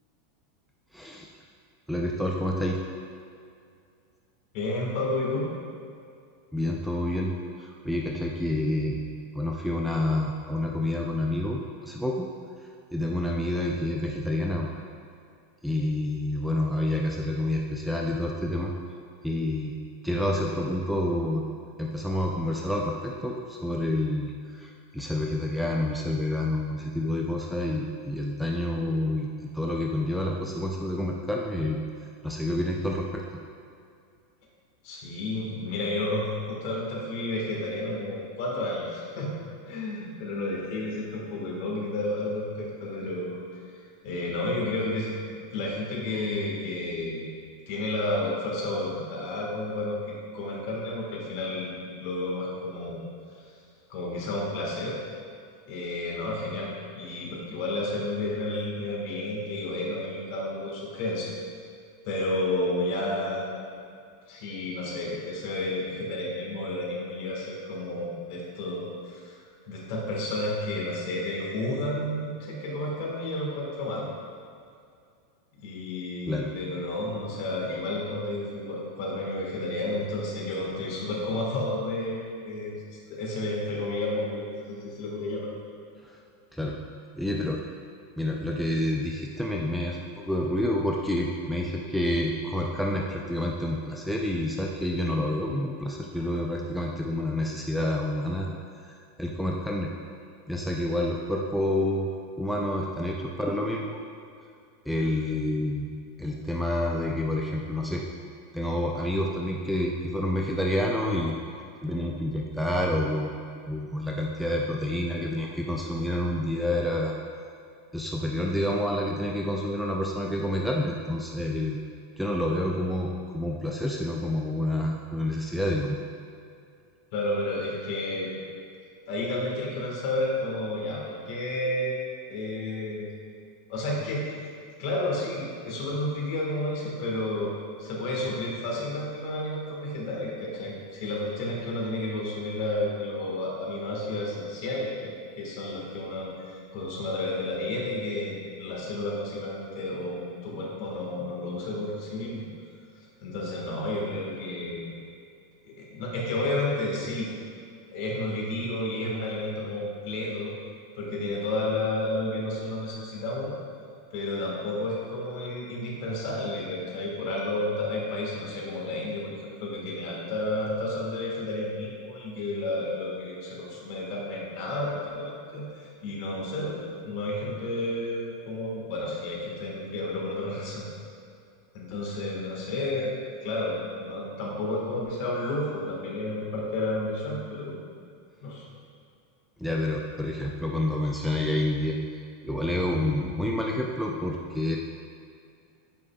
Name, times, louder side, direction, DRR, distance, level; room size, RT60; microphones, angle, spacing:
voice 1, 0.9-1.3 1.9-2.8 6.5-7.3 7.6-9.0 9.3-12.3 12.9-14.7 15.6-18.7 19.2-19.8 20.0-21.4 21.8-31.8 32.2-33.2 76.3-76.5 86.0-86.2 86.5-86.8 87.1-87.6 88.2-98.5 99.2-99.9 100.5-102.1 102.4-104.0 104.9-105.9 106.2-108.0 108.5-111.4 111.8-113.3 113.6-117.1 117.9-121.8 122.2-126.0 189.6-192.0 192.4-194.8, left 1 dB, ahead, -2 dB, 0.4 m, -28 dB
voice 2, 4.5-5.5 34.8-39.3 39.7-43.6 44.0-45.1 45.5-47.2 47.7-53.1 53.9-54.9 55.7-56.7 56.9-61.3 62.0-63.6 64.3-69.4 69.7-74.1 75.5-82.8 83.1-85.5 127.1-128.4 129.1-132.0 132.3-133.1 133.7-134.2 134.8-152.5 153.2-154.9 155.6-157.3 157.9-160.5 161.0-163.5 164.1-180.9 181.7-183.1 183.4-187.8 188.4-188.6, left 2 dB, 55° left, -3 dB, 1.4 m, -31 dB
8.5 x 5.2 x 2.3 m, 2.3 s
supercardioid pair, 155°, 0 cm